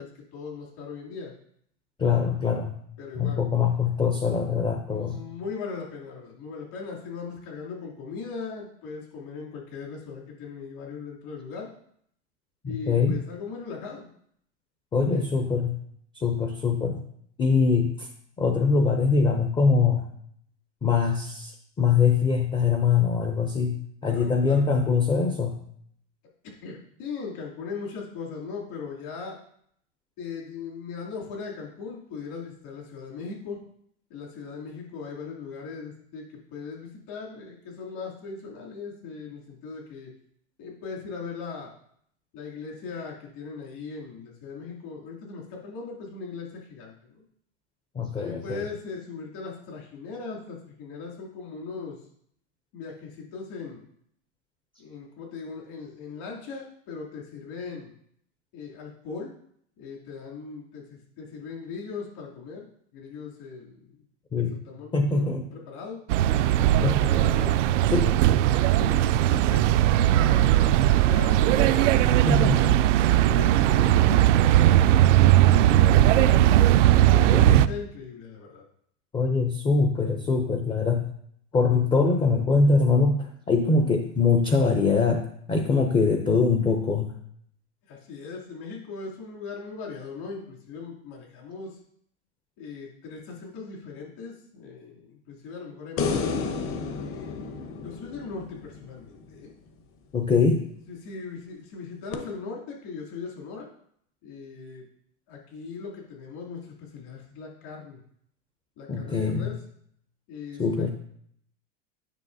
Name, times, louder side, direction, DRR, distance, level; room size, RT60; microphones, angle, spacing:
voice 1, 0.0-1.3 3.0-3.4 4.9-11.7 12.7-14.1 15.1-15.4 24.0-24.7 26.6-29.4 30.2-33.6 34.1-40.1 40.6-41.7 42.3-47.2 48.2-52.0 52.7-53.8 54.8-57.9 58.5-59.3 59.8-62.7 62.9-63.9 64.7-66.0 66.5-67.6 68.8-69.6 70.1-70.7 71.1-76.4 76.9-78.6 87.9-91.8 92.6-96.2 97.0-97.6 97.8-99.5 100.9-103.7 104.2-104.8 105.3-108.0 108.8-109.5 110.3-110.9, left 5 dB, 55° left, -3 dB, 2.9 m, -39 dB
voice 2, 2.0-2.7 3.2-5.2 12.6-13.2 14.9-15.7 16.1-17.0 17.4-18.1 18.4-20.1 20.8-23.8 24.0-25.5 47.9-48.6 64.3-64.6 64.9-65.5 66.8-67.0 67.9-68.1 72.3-72.8 77.1-77.6 79.1-81.0 81.5-85.2 85.5-87.1 100.1-100.6 108.9-109.5 110.6-110.9, left 4 dB, 15° left, 5 dB, 0.6 m, -23 dB
sound 1, 66.1-77.7, right 13 dB, 75° right, 0.5 m, -19 dB
sound 2, 96.0-99.3 102.1-102.2, left 5 dB, 35° left, 1.0 m, -31 dB
9.7 x 5.6 x 2.7 m, 0.66 s
supercardioid pair, 120°, 37 cm